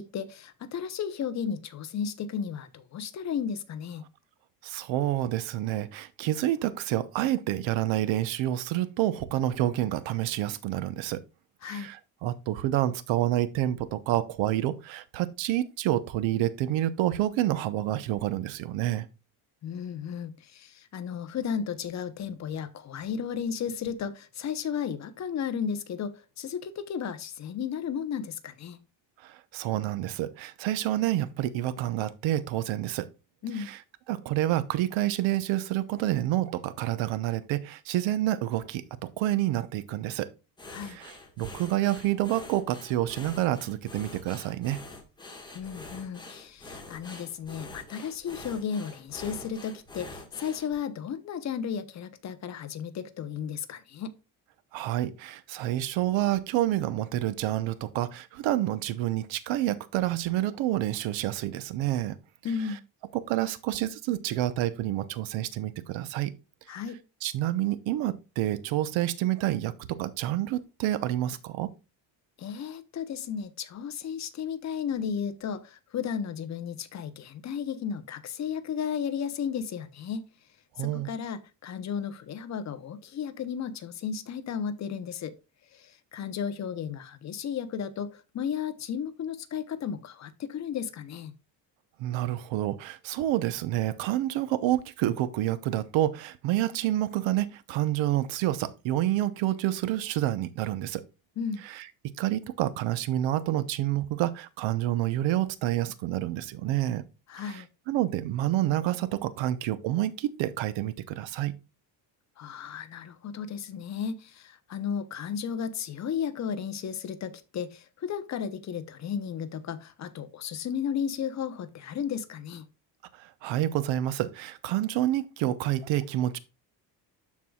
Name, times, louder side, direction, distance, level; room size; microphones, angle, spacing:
voice 1, 0.0-4.0 11.6-11.9 19.6-28.8 33.4-33.7 40.7-41.0 45.5-54.2 62.4-62.8 66.7-67.0 72.4-80.3 80.8-85.3 85.7-91.3 101.4-101.6 107.3-107.7 112.4-122.7, left 7 dB, 35° left, 0.8 m, -34 dB
voice 2, 4.6-11.2 11.6-19.1 29.2-33.1 33.6-33.8 34.1-40.3 40.8-44.8 54.7-62.2 63.1-66.3 66.7-66.8 67.2-71.7 80.8-81.1 92.0-101.0 101.6-101.9 102.2-107.0 107.4-111.5 123.1-126.4, right 14 dB, 80° right, 0.9 m, -28 dB
sound 1, 40.6-50.8, left 2 dB, 10° left, 1.5 m, -45 dB
12.5 x 4.7 x 2.3 m
cardioid pair, 165°, 45 cm